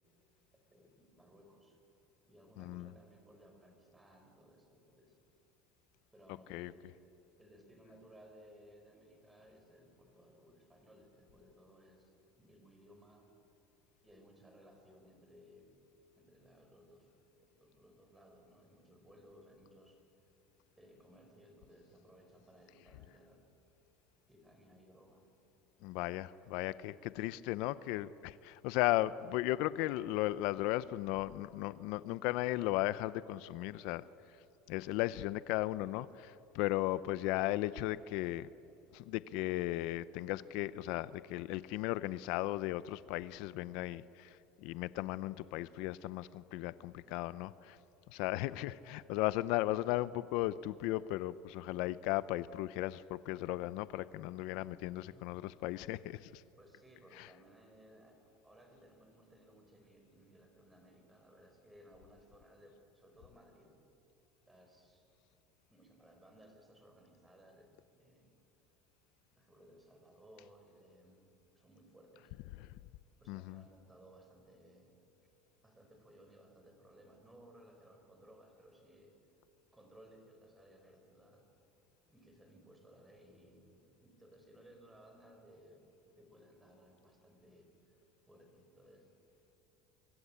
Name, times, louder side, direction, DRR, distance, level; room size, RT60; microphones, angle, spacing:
voice 1, 0.5-1.8 2.3-5.2 6.1-7.0 7.4-13.3 14.0-15.8 16.2-17.1 17.4-20.0 20.8-23.4 24.3-25.3 28.9-29.0 30.3-30.5 47.0-47.2 55.1-55.4 56.2-56.3 56.6-63.8 64.4-65.0 65.7-68.4 69.3-71.3 71.5-72.3 73.2-74.9 75.6-79.3 79.7-81.5 82.1-89.1, equal, 10° right, 4 dB, 5.0 m, -61 dB
voice 2, 2.6-2.9 6.5-6.7 25.8-34.0 34.7-38.5 38.9-47.8 48.1-56.2 57.2-57.3 73.3-73.6, left 16 dB, 65° left, 16 dB, 0.6 m, -36 dB
25.0 x 23.5 x 8.7 m, 2.8 s
cardioid pair, 140°, 0 cm